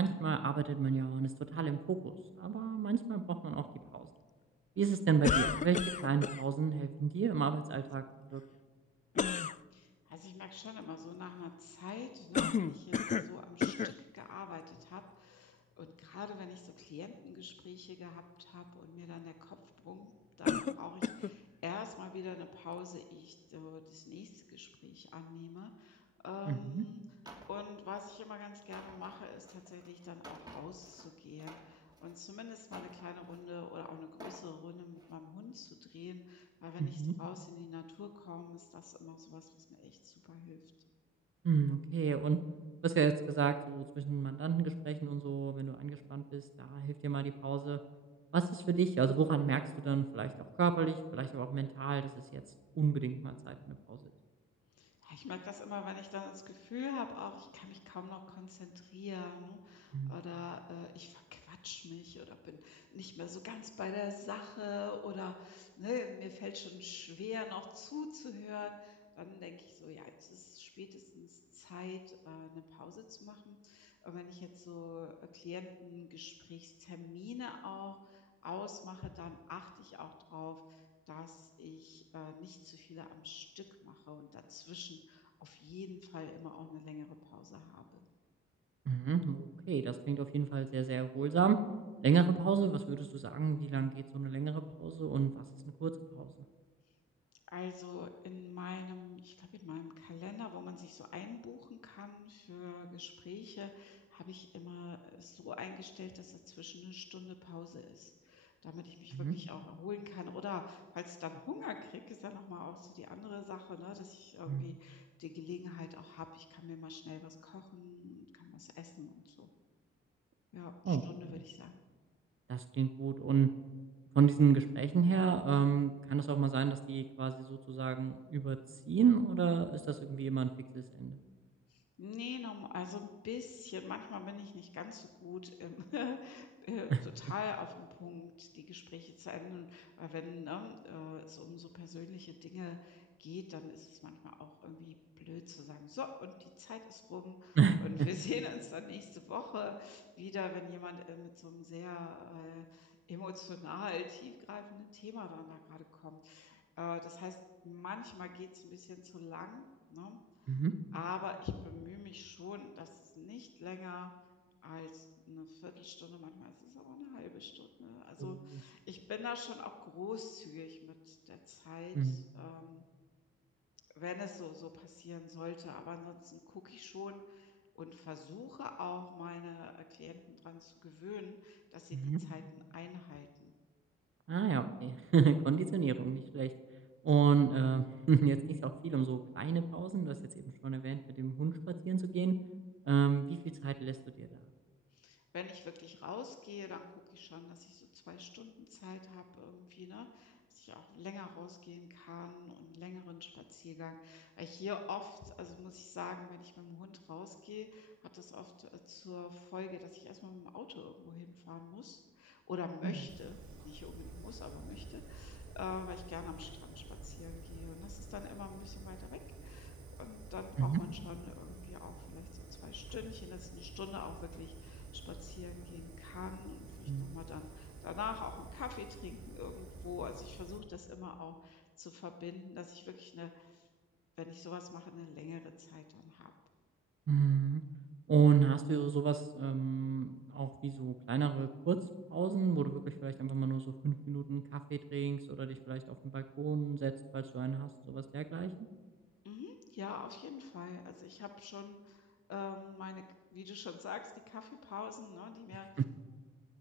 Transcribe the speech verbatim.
Manchmal arbeitet man ja und ist total im Fokus, aber manchmal braucht man auch die Pausen. Wie ist es denn bei dir? Welche kleinen Pausen helfen dir im Arbeitsalltag wirklich? Also ich merke schon immer so nach einer Zeit, ne, wenn ich jetzt so am Stück gearbeitet habe und gerade wenn ich so Klientengespräche gehabt habe und mir dann der Kopf brummt, dann brauche ich erstmal wieder eine Pause, ehe ich so das nächste Gespräch annehme. Mhm. Ähm, und was ich immer ganz gerne mache, ist tatsächlich dann auch rauszugehen und zumindest mal eine kleine Runde oder auch eine größere Runde mit meinem Hund zu drehen, weil wenn ich so Mhm. raus in die Natur komme, ist das immer so was, was mir echt super hilft. Hm, okay. Und du hast ja jetzt gesagt, so zwischen Mandantengesprächen und so, wenn du angespannt bist, da hilft dir mal die Pause. Was ist für dich, also woran merkst du dann vielleicht auch körperlich, vielleicht aber auch mental, dass es jetzt unbedingt mal Zeit für eine Pause ist? Ja, ich merke das immer, wenn ich dann das Gefühl habe, auch ich kann mich kaum noch konzentrieren Mhm. oder äh, ich verquatsch mich oder bin nicht mehr so ganz bei der Sache oder ne, mir fällt schon schwer, noch zuzuhören, dann denke ich so, ja, jetzt ist spätestens Zeit, äh, eine Pause zu machen. Und wenn ich jetzt so äh, Klientengesprächstermine auch ausmache, dann achte ich auch drauf, dass ich äh, nicht zu viele am Stück mache und dazwischen auf jeden Fall immer auch eine längere Pause habe. Mhm, okay, das klingt auf jeden Fall sehr, sehr erholsam. Längere Pause, was würdest du sagen, wie lang geht so eine längere Pause und was ist eine kurze Pause? Also in meinem, ich glaube, in meinem Kalender, wo man sich so einbuchen kann für Gespräche, habe ich immer es so eingestellt, dass dazwischen eine Stunde Pause ist, damit ich mich wirklich Mhm. auch erholen kann. Oder falls ich dann Hunger kriege, ist dann noch mal auch so die andere Sache, ne, dass ich irgendwie Mhm. die Gelegenheit auch habe, ich kann mir mal schnell was kochen und kann was essen und so. Ja, Stunde würde ich Okay. sagen. Das klingt gut. Und von diesen Gesprächen her, ähm, kann es auch mal sein, dass die quasi sozusagen überziehen oder ist das irgendwie immer ein fixes Ende? Ne, norm also 'n bisschen. Manchmal bin ich nicht ganz so gut im äh, total auf 'n Punkt die Gespräche zu enden, weil wenn, ne, äh, es um so persönliche Dinge geht, dann ist es manchmal auch irgendwie blöd zu sagen: „So, und die Zeit ist rum und wir sehen uns dann nächste Woche wieder“, wenn jemand, äh, mit so 'nem sehr, äh, emotional tiefgreifenden Thema dann da grade kommt. Äh, das heißt, manchmal geht's 'n bisschen zu lang, ne? Mhm. Aber ich bemühe mich schon, dass es nicht länger als eine Viertelstunde, manchmal ist es aber eine halbe Stunde. Also, Oh. ich bin da schon auch großzügig mit der Zeit, Mhm. ähm, wenn es so so passieren sollte. Aber ansonsten gucke ich schon und versuche auch meine, äh, Klienten dran zu gewöhnen, dass sie die Zeiten Mhm. einhalten. Ah ja, okay. Konditionierung, nicht schlecht. Und, äh, jetzt ging's auch viel um so kleine Pausen. Du hast jetzt eben schon erwähnt, mit dem Hund spazieren zu gehen. Ähm, wie viel Zeit lässt du dir da? Wenn ich wirklich rausgehe, dann gucke ich schon, dass ich so zwei Stunden Zeit habe irgendwie, ne? Dass ich auch länger rausgehen kann und 'n längeren Spaziergang. Weil hier oft also, muss ich sagen, wenn ich mit dem Hund rausgehe, hat das oft, äh, zur Folge, dass ich erst mal mit dem Auto irgendwo hinfahren muss oder Mhm. möchte, nicht unbedingt muss, aber möchte, äh, weil ich gerne am Strand spazieren gehe. Und das ist dann immer 'n bisschen weiter weg. Und dann braucht man Mhm. schon irgendwie auch vielleicht so zwei Stündchen, dass ich 'ne Stunde auch wirklich spazieren gehen kann und vielleicht noch mal Mhm. dann danach auch 'n Kaffee trinken irgendwo. Also, ich versuche das immer auch zu verbinden, dass ich wirklich 'ne wenn ich so was mache, 'ne längere Zeit dann habe. Mhm. Und hast du so was, ähm, auch wie so kleinere Kurzpausen, wo du wirklich vielleicht einfach mal nur so fünf Minuten Kaffee trinkst oder dich vielleicht auf den Balkon setzt, falls du einen hast, so was dergleichen? Mhm, ja, auf jeden Fall. Also, ich habe schon, ähm, meine wie du schon sagst, die Kaffeepausen, ne, die mir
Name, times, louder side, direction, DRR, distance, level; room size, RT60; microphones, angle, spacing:
voice 1, 0.0-3.6 3.9-4.1 4.8-8.0 8.3-8.4 26.5-26.8 36.8-37.1 41.4-42.4 42.8-47.8 48.3-50.3 50.6-52.4 52.7-54.0 59.9-60.1 88.9-91.6 92.0-95.4 95.8-96.3 109.1-109.3 114.5-114.7 120.8-121.0 122.5-123.5 124.1-128.6 128.9-131.2 136.9-137.0 147.6-148.1 160.5-160.7 168.2-168.6 171.9-172.2 181.9-182.2 184.3-186.5 187.0-188.4 188.6-192.3 192.9-194.3 212.8-212.9 220.6-220.8 226.9-227.2 237.1-237.6 238.1-241.8 242.1-248.5, right 6 dB, 45° right, 11 dB, 0.8 m, -32 dB
sound 1, 5.2-6.4 9.1-9.6 12.3-13.3 13.6-14.0 14.8-14.9 20.5-21.4, left 7 dB, 25° left, 0.4 m, -33 dB
voice 2, 9.7-20.1 20.4-27.0 27.5-40.7 54.7-88.0 97.5-119.5 120.5-121.8 131.7-160.6 160.9-164.1 164.6-172.8 173.9-183.5 194.9-213.4 213.6-233.7 234.2-236.3 249.2-253.0 253.3-255.8, left 7 dB, 55° left, 8 dB, 0.9 m, -46 dB
sound 2, 27.2-27.6 27.9-28.2 28.6-31.1 31.3-32.1 32.6-33.5 34.0-34.5 34.9-35.1, right 1 dB, 15° right, 3.2 m, -54 dB
Fire, 213.1-230.6, right 3 dB, 70° right, 2.3 m, -50 dB
17.5 x 17.0 x 3.2 m, 1.4 s
hypercardioid pair, 40°, 29 cm